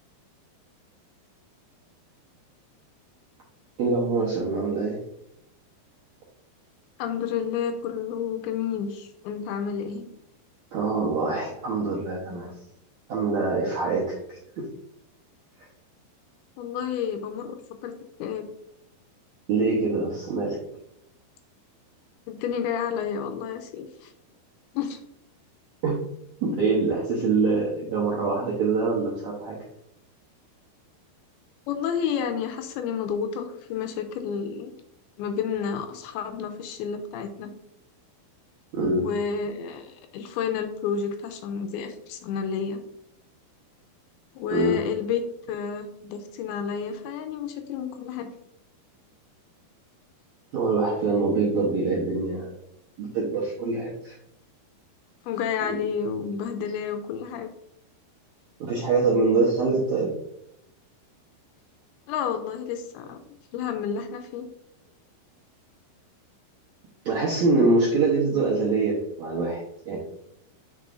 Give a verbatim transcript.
ايه الأخبار يا شباب عاملة ايه؟ الحمد لله، كله جميل. انت عامل ايه؟ اه والله الحمد لله تمام. عاملة ايه في حياتك؟ والله بمر بفترة اكتئاب. ليه كده بس مالك؟ الدنيا جاية عليا والله يا سيدي. ايه الإحساس اللي جه مرة واحدة كده ده ولا بسبب حاجة؟ والله يعني حاسة اني مضغوطة في مشاكل ما بين اصحابنا في الشلة بتاعتنا، مم. والفاينل بروجكت عشان دي اخر سنة ليا، مم. والبيت آه، ضاغطين عليا، فيعني مشاكل من كل حاجة. هو الواحد لما بيكبر بيلاقي الدنيا بتكبر في كل حتة. وجاية عليه ومبهدلاه وكل حاجة. مفيش حاجة طب من دول اتحلت طيب؟ لا والله لسه في الهم اللي احنا فيه. بحس إن المشكلة دي بتبقى أزلية مع الواحد يعني.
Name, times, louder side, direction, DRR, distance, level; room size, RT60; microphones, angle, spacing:
voice 1, 3.8-5.0 10.7-12.5 13.1-14.7 19.5-20.6 25.8-25.9 26.4-29.6 38.7-39.1 44.5-44.8 50.5-52.5 53.0-54.1 55.7-55.8 58.6-60.1 67.0-70.0, right 3 dB, 75° right, -5 dB, 1.6 m, -24 dB
voice 2, 7.0-10.1 16.6-17.9 18.2-18.5 22.3-24.1 24.7-25.0 31.7-34.7 35.2-37.5 39.0-42.8 44.4-45.2 45.5-48.3 55.2-57.5 62.1-63.2 63.5-64.5, left 7 dB, 85° left, 7 dB, 2.3 m, -30 dB
8.4 x 4.8 x 2.5 m, 0.79 s
omnidirectional pair, 4.8 m